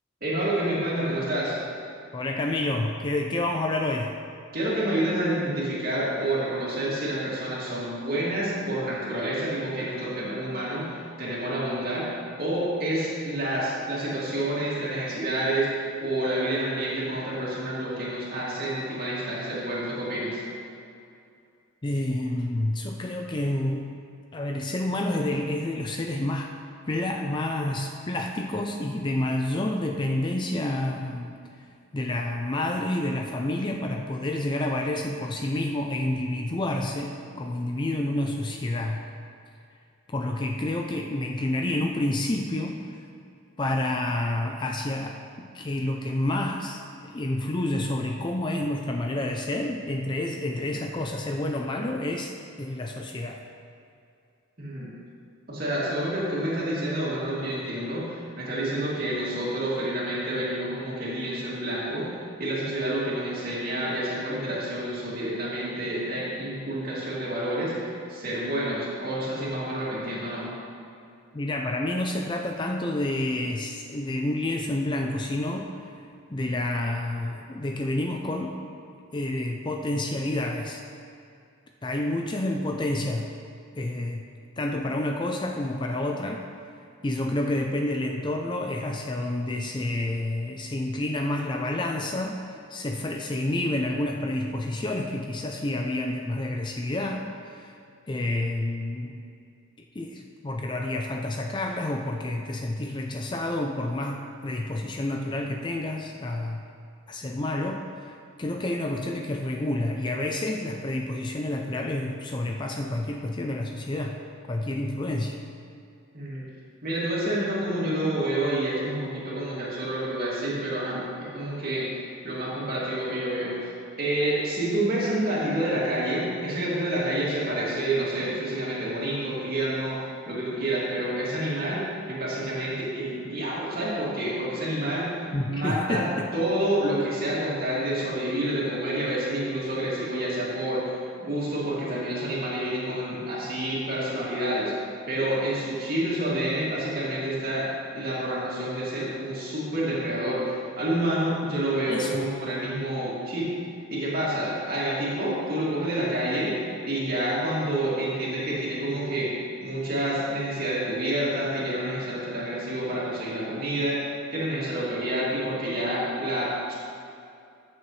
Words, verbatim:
Hey Mauro, ¿qué me cuentas? ¿Cómo estás? Hola Camilo, ¿qué, qué vamos a hablar hoy? Quiero que me ayudes a identificar o a reconocer si las personas son buenas por naturaleza, tipo que nosotros que somos humanos tenemos la bondad, o es las, las situaciones, las necesidades o la vida en ambiente con otras personas lo que nos hace en última instancia ser buenos. ¿Tú qué opinas? Eh, yo creo que, mm, a ver, el ser humano es de, es de los seres más, pla- más plásticos y de mayor dependencia de la madre y de la familia para poder llegar a valerse por sí mismo e individuarse como individuo en una sociedad. Por lo que creo que me inclinaría en un principio para hacia que lo que más influye sobre cómo es nuestra manera de ser, entre, es- entre esas cosas, ser bueno o malo, es eh, la sociedad. Mm. O sea, según lo que tú me estás diciendo, o más o menos lo que yo entiendo, me estás diciendo que nosotros genuinamente venimos como que lienzo en blanco y la sociedad lo que nos enseña, ya sea por generaciones o directamente en inculcación de valores, ser buenos. O es así más o menos lo que entiendo, ¿no? Mira, para mí no se trata tanto de, de un lienzo en blanco, sino de, la, de que venimos con eh, potencialidades. Hay muchas en potencia, eh, tanto para una cosa como para otra, y yo creo que depende del entorno, es hacia donde se, se inclina más la balanza, se, fre- se inhiben algunas predisposiciones que quizás sí habían más de agresividad, eh, y- porque no haría falta sacarlas o porque te sentís rechazado o por más predisposición natural que tengas a, a ser malo. Creo que hay una cuestión de que regula y a veces las predisposiciones naturales sobrepasan cualquier cuestión de la sociedad, cualquier influencia. Mm, Mira, te voy a decir al menos como yo lo veo y es un poquito como que absurdo lo que te voy a decir, pero ajá, es como que lo más comparativo que yo veo. Eh, si tú ves a un gatito de la calle, ese gatito de la calle se parece, no sé, físicamente bonito, tierno, lo que tú quieras, pero ese animal es básicamente el diablo. ¿Sabes por qué? Porque ese animal mata todo lo que sea con tal de sobrevivir, de comer y a veces incluso agresivo, ya sea por gusto, porque también los animales vienen con así personalidades, pero en su chip, en su A D N, básicamente está la programación de ser un súper depredador. Al humano yo lo veo Eso. como por el mismo chip. ¿Y qué pasa? Al gatito tú lo coges de la calle y ya cuando entiende que tiene como que muchas necesidades cubiertas, que ya no es necesario ser tan agresivo para conseguir la comida, que no es necesario pelear y porque ya la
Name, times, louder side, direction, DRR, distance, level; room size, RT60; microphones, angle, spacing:
voice 1, 0.2-1.6 4.5-20.4 54.6-54.9 55.5-70.5 116.1-116.4 116.8-121.0 121.3-130.0 130.3-131.8 132.1-135.1 135.5-136.0 136.3-144.7 145.1-147.7 147.9-153.5 153.9-159.3 159.6-166.7, right 1 dB, 45° right, -7 dB, 2.4 m, -28 dB
voice 2, 2.1-4.2 21.8-23.9 24.3-26.5 26.9-31.4 31.9-39.0 40.1-42.8 43.6-52.3 52.6-53.4 71.3-75.9 76.3-78.6 79.1-80.8 81.8-83.3 83.8-84.3 84.6-86.5 87.0-97.7 98.1-99.2 100.0-106.6 107.1-114.2 114.5-115.4 135.3-136.3 151.9-152.3, left 1 dB, 20° left, 3 dB, 0.4 m, -29 dB
13.5 x 7.4 x 3.2 m, 2.5 s
head